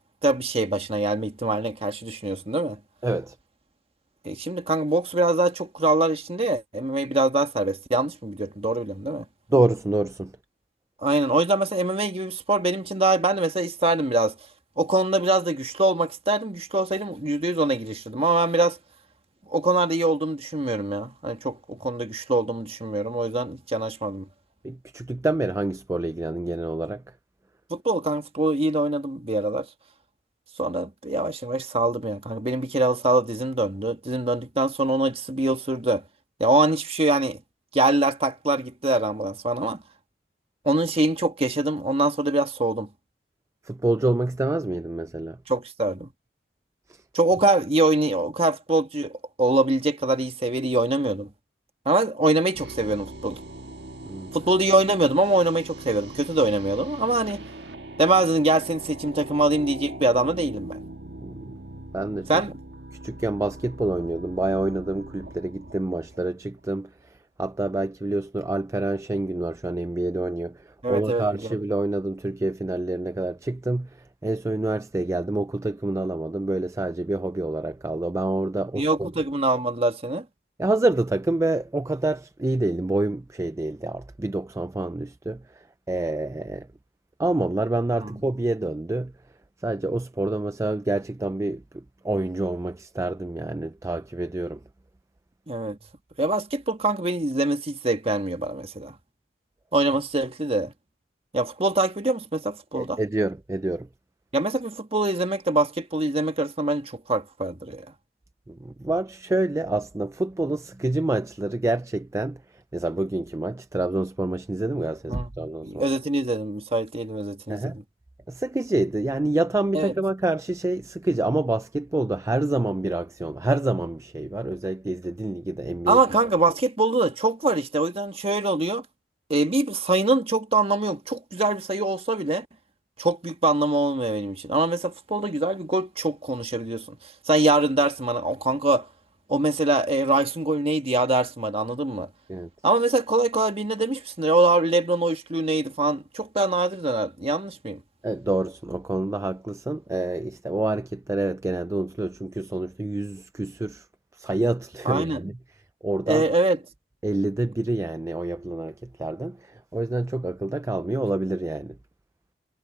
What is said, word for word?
da bir şey başına gelme ihtimaline karşı düşünüyorsun değil mi? Evet. E şimdi kanka boks biraz daha çok kurallar içinde ya. M M A biraz daha serbest. Yanlış mı biliyorum? Doğru biliyorum değil mi? Doğrusun doğrusun. Aynen. O yüzden mesela M M A gibi bir spor benim için daha iyi. Ben de mesela isterdim biraz. O konuda biraz da güçlü olmak isterdim. Güçlü olsaydım yüzde yüz ona girişirdim. Ama ben biraz o konularda iyi olduğumu düşünmüyorum ya. Hani çok o konuda güçlü olduğumu düşünmüyorum. O yüzden hiç yanaşmadım. Peki küçüklükten beri hangi sporla ilgilendin genel olarak? Futbol kanka futbolu iyi de oynadım bir aralar. Sonra yavaş yavaş saldım ya kanka. Benim bir kere halı sahada dizim döndü. Dizim döndükten sonra onun acısı bir yıl sürdü. Ya o an hiçbir şey yani geldiler taktılar gittiler ambulans falan ama onun şeyini çok yaşadım. Ondan sonra da biraz soğudum. Futbolcu olmak istemez miydin mesela? Çok isterdim. Çok o kadar iyi oynay o kadar futbolcu olabilecek kadar iyi seviyede iyi oynamıyordum. Ama oynamayı çok seviyordum futbolu. Hmm. Futbolu iyi oynamıyordum ama oynamayı çok seviyordum. Kötü de oynamıyordum ama hani demezdin gel seni seçim takımı alayım diyecek bir adam da değilim ben. Ben de çok Sen küçükken basketbol oynuyordum. Bayağı oynadığım kulüplere gittim, maçlara çıktım. Hatta belki biliyorsunuz Alperen Şengün var şu an N B A'de oynuyor. evet Ona evet karşı biliyorum. bile oynadım. Türkiye finallerine kadar çıktım. En son üniversiteye geldim. Okul takımını alamadım. Böyle sadece bir hobi olarak kaldı. Ben orada o Niye okul spor... takımına almadılar seni? Ya hazırdı takım ve o kadar iyi değildim. Boyum şey değildi artık. bir doksan falan üstü. Ee, almadılar. Ben de artık Hmm. hobiye döndü. Sadece o sporda mesela gerçekten bir oyuncu olmak isterdim yani. Takip ediyorum. Evet. Ya basketbol kanka beni izlemesi hiç zevk vermiyor bana mesela. Oynaması zevkli de. Ya futbol takip ediyor musun mesela E- futbolda? ediyorum, ediyorum. Ya mesela bir futbolu izlemekle basketbolu izlemek arasında bence çok fark vardır ya. Var şöyle aslında futbolun sıkıcı maçları gerçekten mesela bugünkü maç Trabzonspor maçını izledin mi Hı. Galatasaray Trabzonspor? Özetini izledim. Müsait değilim özetini Hı hı. izledim. Sıkıcıydı. Yani yatan bir Evet. takıma karşı şey sıkıcı ama basketbolda her zaman bir aksiyon, her zaman bir şey var. Özellikle izlediğin ligi de N B Ama A'de de. kanka basketbolda da çok var işte. O yüzden şöyle oluyor. E, bir sayının çok da anlamı yok. Çok güzel bir sayı olsa bile çok büyük bir anlamı olmuyor benim için. Ama mesela futbolda güzel bir gol çok konuşabiliyorsun. Sen yarın dersin bana o kanka o mesela e, Rice'ın golü neydi ya dersin bana anladın mı? Evet. Ama mesela kolay kolay birine demiş misindir? O LeBron o üçlüğü neydi falan. Çok daha nadir döner. Yanlış mıyım? Evet, doğrusun. O konuda haklısın. Ee, işte o hareketler evet genelde unutuluyor. Çünkü sonuçta yüz küsür sayı atılıyor yani. Aynen. E, Oradan evet. ellide biri yani o yapılan hareketlerden. O yüzden çok akılda kalmıyor olabilir yani.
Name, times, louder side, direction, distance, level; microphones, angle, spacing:
voice 1, 0.2-2.8 4.2-9.2 11.0-14.3 14.8-18.8 19.5-24.2 27.7-29.7 30.6-36.0 36.4-37.4 37.7-39.8 40.6-42.9 45.5-46.1 47.1-51.3 51.8-53.4 54.3-57.5 58.0-60.8 62.3-62.5 70.8-71.3 78.7-80.2 88.0-88.1 95.5-95.8 96.2-98.9 99.7-100.7 101.3-103.0 104.3-107.9 115.1-115.3 115.6-117.8 119.7-119.9 125.9-128.8 129.3-132.4 133.0-137.0 137.2-138.9 139.3-142.1 142.6-147.8 154.8-155.2 156.1-156.6, right 2 dB, 30° right, 1.5 m, -23 dB
voice 2, 3.0-3.4 9.5-10.3 24.6-27.0 43.6-45.4 46.9-47.0 54.1-54.3 61.2-61.6 61.9-62.4 63.0-79.1 80.6-86.7 87.2-89.1 89.6-94.6 102.8-103.9 108.5-115.9 117.5-117.8 118.3-126.0 142.3-142.5 148.0-153.9 154.1-155.4 155.8-156.3 157.0-161.8, right 2 dB, 15° right, 0.3 m, -27 dB
sound 1, 52.5-66.6, right 1 dB, 70° right, 1.6 m, -41 dB
head